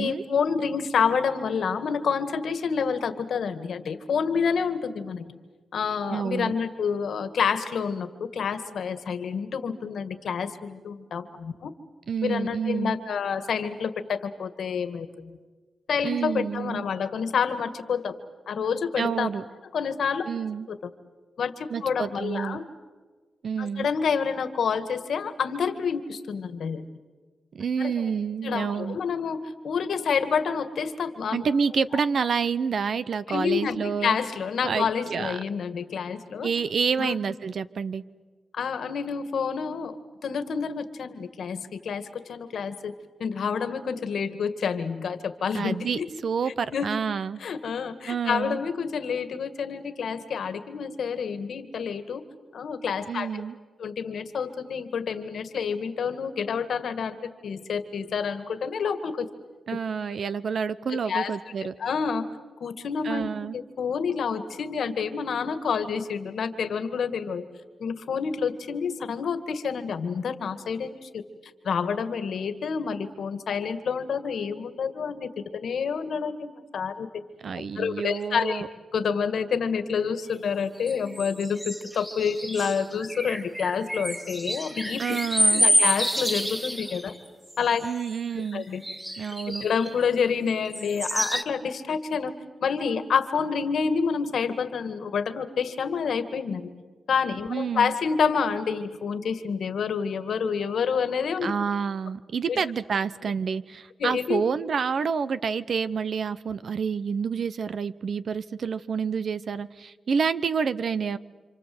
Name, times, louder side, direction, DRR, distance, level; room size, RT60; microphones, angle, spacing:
voice 1, 0.0-5.3 5.7-11.7 12.2-15.4 15.9-18.2 18.5-19.3 19.7-20.2 20.7-20.9 21.4-22.6 23.6-26.9 27.8-28.1 28.4-31.5 33.3-36.5 37.0-37.2 38.5-40.0 40.2-42.9 43.2-46.1 46.7-46.9 47.4-52.2 52.5-53.4 53.8-57.2 57.4-59.3 60.9-61.3 61.8-62.2 62.6-67.5 67.8-71.2 71.6-77.1 77.6-78.6 78.9-85.2 85.5-87.2 87.6-87.8 88.5-88.8 89.6-92.3 92.6-96.7 97.1-101.5 102.5-102.6 104.0-104.5, left 6 dB, 75° left, 10 dB, 2.0 m, -28 dB
voice 2, 6.1-6.5 12.1-13.0 16.0-16.8 19.0-19.4 20.3-20.7 21.7-22.6 23.4-23.9 27.5-29.0 31.3-34.2 34.6-35.4 36.4-38.0 45.5-47.4 48.1-48.6 53.1-53.6 59.7-61.7 63.0-63.6 77.4-78.7 85.0-85.7 87.8-88.7 89.2-89.7 97.5-97.9 101.4-111.2, right 6 dB, 65° right, 14 dB, 0.8 m, -28 dB
sound 1, 80.9-87.1 87.5-88.2 88.8-90.3 90.7-91.4, equal, 10° right, 2.0 m, -27 dB
29.0 x 26.0 x 7.9 m, 1.4 s
cardioid pair, 70°, 0 cm